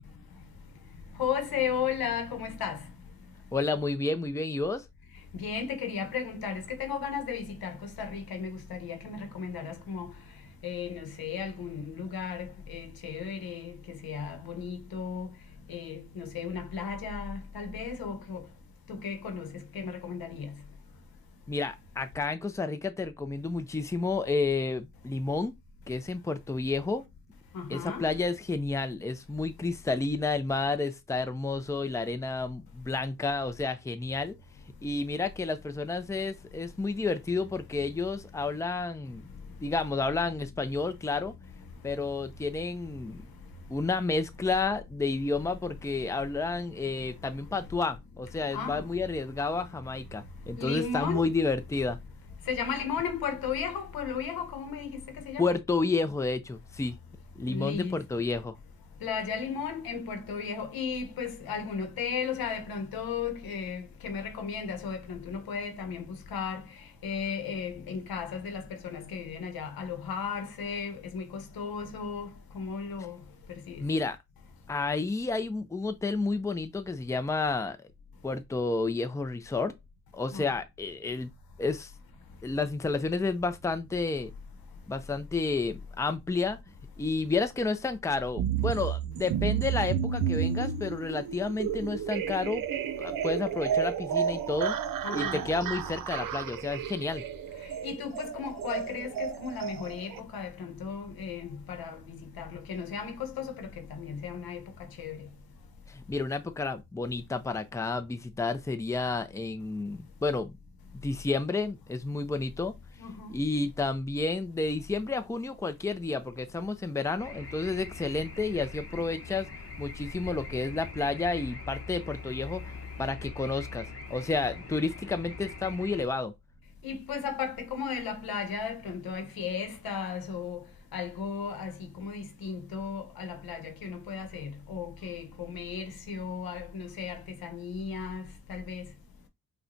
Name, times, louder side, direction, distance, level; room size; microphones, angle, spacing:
voice 1, 1.2-2.8 5.3-10.1 10.6-15.3 15.7-18.4 18.9-19.5 19.7-20.5 27.5-28.1 48.5-48.9 50.6-51.3 52.5-55.5 57.5-58.0 59.0-66.6 67.0-73.2 73.7-73.8 80.3-80.4 95.0-95.5 97.8-104.6 105.0-105.2 113.0-113.4 126.8-130.6 130.9-131.7 132.0-138.2 138.5-138.8, left 6 dB, 85° left, 0.9 m, -35 dB
voice 2, 3.5-4.9 21.5-25.5 25.9-27.1 27.7-34.3 34.8-39.3 39.6-41.3 41.8-43.2 43.7-52.0 55.4-56.9 57.4-58.6 73.8-74.2 74.7-77.8 78.2-79.7 80.1-81.3 81.6-81.9 82.4-84.3 84.9-86.6 87.0-92.6 93.0-94.8 95.1-97.2 105.9-110.5 111.0-112.7 113.3-119.5 119.8-122.7 123.0-126.3, left 3 dB, 10° left, 0.5 m, -31 dB
sound 1, 88.4-100.2, right 8 dB, 70° right, 0.5 m, -32 dB
sound 2, 117.2-126.1, left 3 dB, 40° left, 0.9 m, -42 dB
4.8 x 2.3 x 2.6 m
cardioid pair, 70°, 35 cm